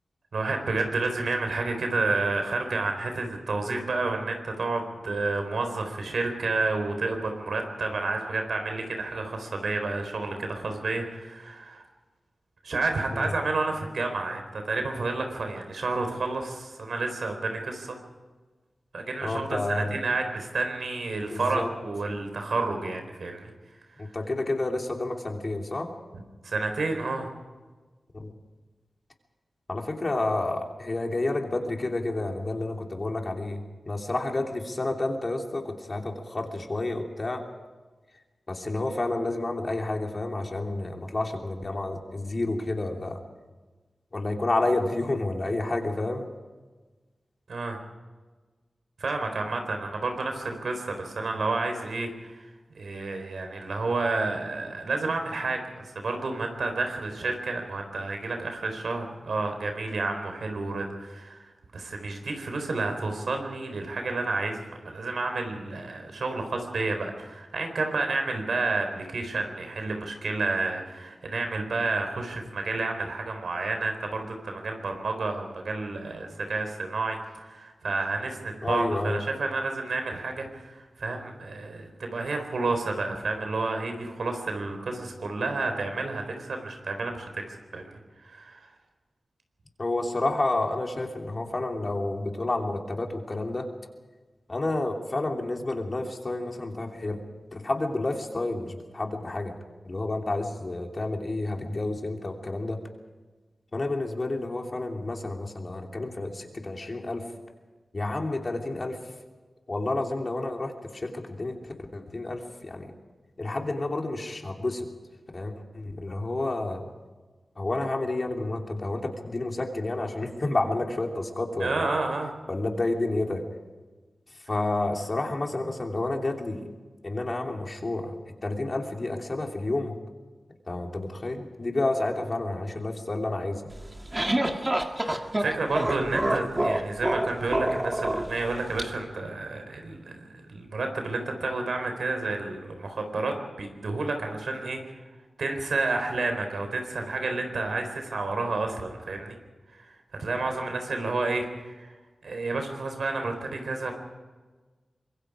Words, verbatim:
الواحد بجد لازم يعمل حاجة كده خارجة عن حتة التوظيف بقى، وان انت تقعد آه، موظف في شركة وتقبض مرتب. انا عايز بجد اعمل لي كده حاجة خاصة بيا بقى، شغل كده خاص بيا. مش عارف حتى عايز اعمله وانا في الجامعة. انت تقريبا فاضل لك ف- يعني شهر وتخلص، انا لسه قدامي قصة. فاكيد مش اه انت هفضل سنتين قاعد مستني الفرج بالظبط. والتخرج، يعني فاهمني. انت كده كده لسه قدامك سنتين صح؟ سنتين اه. مم. على فكرة، هي جاية لك بدري كده كده، يعني ده اللي انا كنت بقول لك عليه. انا الصراحة جات لي في سنة تالتة يا اسطى، كنت ساعتها اتأخرت شوية وبتاع. بس اللي هو فعلا لازم اعمل اي حاجة، فاهم؟ عشان ما اطلعش من الجامعة الزيرو كده، ولا ولا يكون عليا ديون ولا اي حاجة، فاهم؟ اه فاهمك. عامة انا برضو نفس القصة، بس انا اللي هو عايز ايه، إيه يعني اللي هو لازم اعمل حاجة. بس برضو ما انت داخل الشركة، ما انت هيجيلك اخر الشهر، اه جميل يا عم وحلو ورضا، بس مش دي الفلوس اللي هتوصلني للحاجة اللي انا عايزها. ما لازم اعمل آه، شغل خاص بيا بقى. ايا كان بقى، نعمل بقى ابلكيشن يحل مشكلة، نعمل بقى اخش في مجال يعمل حاجة معينة. انت برضو انت مجال برمجة او مجال آه، الذكاء الصناعي، فهنسند بعض. ايوه فانا ايوه. شايف ان انا لازم نعمل حاجه، فاهم؟ آه، تبقى هي الخلاصه بقى، فاهم؟ اللي هو هي دي خلاصه القصص كلها. هتعملها هتكسب، مش هتعملها مش هتكسب، فاهمني. هو الصراحة انا شايف ان هو فعلا لو بتقول على المرتبات والكلام ده، انا فعلا بالنسبه لللايف ستايل مثلا بتاعتي، هي بتتحدد باللايف ستايل، مش بتتحدد بحاجه اللي هو بقى انت عايز تعمل ايه، هتتجوز امتى والكلام ده. فانا بالنسبه لي اللي هو فعلا مثلا مثلا لو هنتكلم في سكه عشرين الف، يا عم تلاتين الف. والله العظيم لو انا رحت في شركه بتديني تلاتين الف، يعني لحد ما برضو مش هتبسط، فاهم؟ اللي هو هو انا هعمل ايه يعني بالمرتب ده؟ هو انت بتديني مسكن يعني عشان بعمل لك شويه تاسكات، اه ولا اه اه. ولا انت ايه دنيتك؟ فالصراحة مثلا مثلا لو أنا جات لي إن أنا أعمل مشروع، التلاتين ألف دي أكسبها في اليوم. أنت أنت متخيل؟ دي بقى ساعتها فعلا هعيش اللايف ستايل اللي أنا عايزها. الفكره برضو ان انت يعني زي ما كان بيقول لك الناس الاغنياء، يقول لك يا باشا انت ال- المرتب اللي انت بتاخده ده عامل كده زي المخدرات، بيديهولك علشان ايه؟ تنسى احلامك او تنسى الحاجه اللي انت عايز تسعى وراها اصلا، فاهمني. هتلاقي معظم الناس اللي هو ايه، يا باشا خلاص بقى انا مرتبي كذا،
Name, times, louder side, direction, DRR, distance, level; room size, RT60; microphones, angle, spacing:
voice 1, 0.3-11.8 12.6-18.0 18.9-23.5 24.0-24.1 26.4-27.3 47.5-47.8 49.0-52.5 52.7-88.0 88.2-88.7 121.6-122.3 135.0-144.8 145.4-149.4 149.7-151.9 152.2-153.9, right 3 dB, 85° right, 5 dB, 4.3 m, -30 dB
voice 2, 19.2-20.0 21.3-21.7 24.0-25.9 28.2-28.3 29.7-37.4 38.5-43.2 44.1-46.3 78.6-79.2 89.8-93.7 94.5-97.2 97.5-99.5 99.8-102.8 103.7-107.3 107.9-109.1 109.7-112.9 113.4-114.9 115.3-116.8 117.5-121.9 122.5-123.4 124.3-126.7 127.0-128.1 128.4-130.0 130.7-133.6, left 2 dB, 40° left, 2 dB, 3.0 m, -30 dB
sound 1, 133.7-138.8, right 1 dB, 20° right, 1.9 m, -27 dB
25.0 x 22.0 x 5.0 m, 1.3 s
wide cardioid pair, 95°, 0 cm